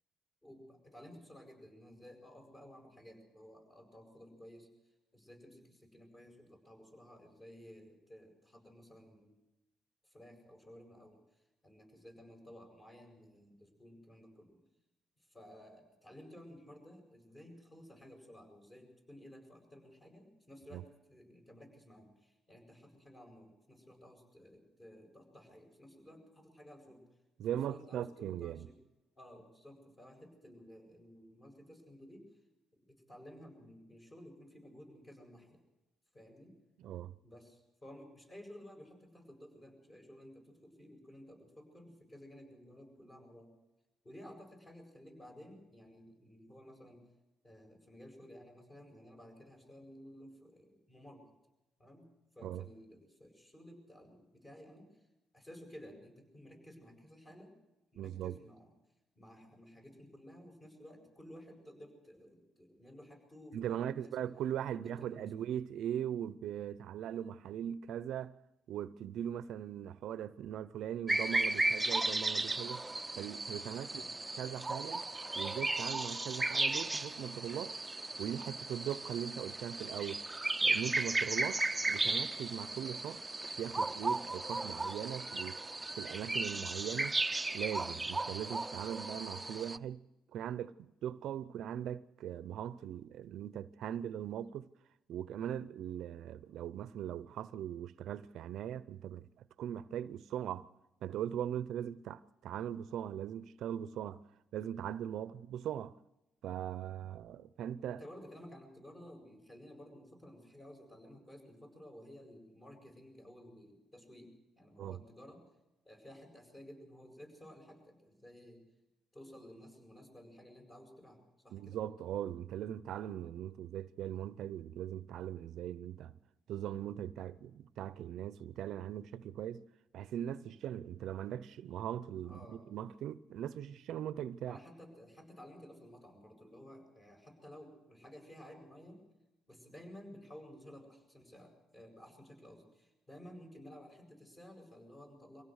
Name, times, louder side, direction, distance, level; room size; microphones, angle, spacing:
voice 1, 0.4-4.7 5.1-9.4 10.1-11.2 11.6-14.6 15.3-27.0 27.5-28.8 29.2-32.3 32.7-35.6 36.1-36.6 37.2-43.5 44.0-47.0 47.4-51.3 51.8-52.1 52.3-54.9 55.3-57.5 57.9-58.7 59.1-64.3 64.7-65.3 73.8-74.1 105.2-105.3 107.9-115.4 115.8-118.6 119.1-121.8 132.2-132.7 134.5-139.0 139.5-145.4, equal, 25° left, 7.9 m, -54 dB
voice 2, 27.4-28.7 36.8-37.1 52.4-52.6 58.0-58.4 63.5-68.3 68.7-72.8 73.2-74.0 74.4-75.1 75.3-77.8 78.2-80.2 80.6-83.2 83.6-85.6 86.0-87.2 87.5-90.0 90.3-94.7 95.1-99.3 99.6-100.7 101.0-104.2 104.5-106.0 106.4-108.0 114.8-115.0 121.5-126.1 126.5-129.6 129.9-134.6, right 10 dB, 75° right, 0.6 m, -40 dB
sound 1, 71.1-89.8, right 2 dB, 15° right, 0.7 m, -35 dB
24.0 x 16.5 x 6.5 m
cardioid pair, 90°, 0 cm